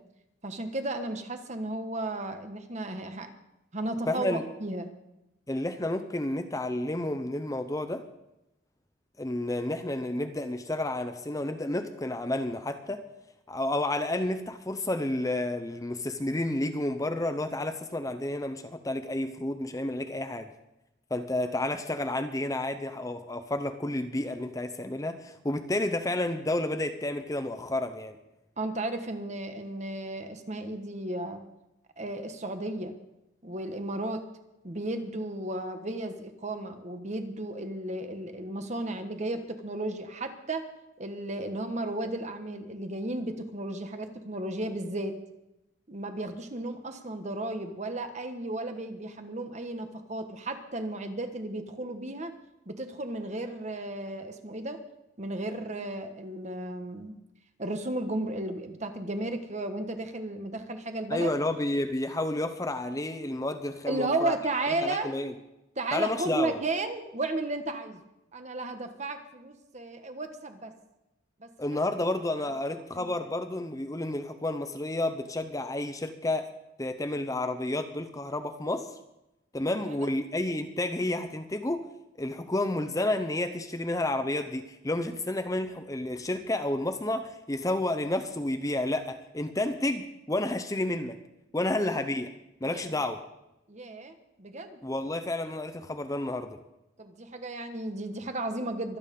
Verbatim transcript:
فعشان كده انا مش حاسه ان هو ان احنا ه- ه- فاحنا هنتطور ال- فيها. اللي احنا ممكن نتعلمه من الموضوع ده ان ان احنا ن- نبدا نشتغل على نفسنا ونبدا نتقن عملنا حتى، او او على الاقل نفتح فرصه لل- للمستثمرين اللي يجوا من بره، اللي هو تعالى استثمر عندنا هنا، مش هحط عليك اي فروض، مش هيعمل عليك اي حاجه، فانت تعالى اشتغل عندي هنا عادي، أو- اوفر لك كل البيئه اللي انت عايز تعملها. وبالتالي ده فعلا الدوله بدات تعمل كده مؤخرا يعني. اه انت عارف ان ان اسمها ايه دي، آه، السعوديه والامارات بيدوا آه، فيز اقامه، وبيدوا ال- ال- المصانع اللي جايه بتكنولوجيا، حتى ال- اللي هم رواد الاعمال اللي جايين بتكنولوجيا، حاجات تكنولوجيه بالذات، ما بياخدوش منهم اصلا ضرائب ولا اي، ولا بي- بيحملوهم اي نفقات. وحتى المعدات اللي بيدخلوا بيها بتدخل من غير آه، اسمه ايه ده، من غير آه، ال- آم، الرسوم الجمر ال- بتاعت الجمارك، آه، وانت داخل مدخل حاجه ايوه، البلد. اللي هو بي بيحاول يوفر عليه المواد الخام، اللي يوفر هو عليه تعالى، حاجات قليله. تعالى تعالى مالكش خد دعوه. مكان واعمل اللي انت عايزه، انا لا هدفعك فلوس آه، واكسب بس، بس خلي النهارده برضو انا قريت خبر برضو انه بيقول ان الحكومه المصريه بتشجع اي شركه ت- تعمل عربيات بالكهرباء في مصر، تمام، كده. واي انتاج هي هتنتجه الحكومه ملزمه ان هي تشتري منها العربيات دي، اللي هو مش هتستنى كمان الح- ال- الشركه او المصنع يسوق لنفسه ويبيع، لا انت انتج وانا هشتري منك وانا اللي هبيع، مالكش ياه، دعوه. ياه بجد. والله فعلا انا قريت الخبر ده النهارده. طب دي حاجه يعني، دي دي حاجه عظيمه جدا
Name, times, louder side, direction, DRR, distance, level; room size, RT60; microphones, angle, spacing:
voice 1, 0.4-3.3 3.7-4.9 28.6-31.4 32.0-33.0 33.4-34.2 34.6-40.7 41.0-45.2 45.9-52.3 52.7-54.8 55.2-57.1 57.6-61.3 63.9-65.2 65.8-68.0 68.3-70.7 71.4-71.5 72.9-73.1 91.7-91.9 92.6-93.1 93.7-94.8 97.0-99.0, right 2 dB, 35° right, 7 dB, 1.4 m, -34 dB
voice 2, 4.1-4.4 5.5-8.1 9.2-13.0 13.5-20.5 21.1-28.1 61.1-64.3 64.8-65.3 65.9-66.6 71.6-76.5 76.8-78.9 79.5-81.8 82.2-91.2 91.5-92.3 92.6-93.2 94.8-96.6, left 1 dB, 15° left, 8 dB, 0.7 m, -30 dB
24.0 x 9.0 x 5.4 m, 0.92 s
head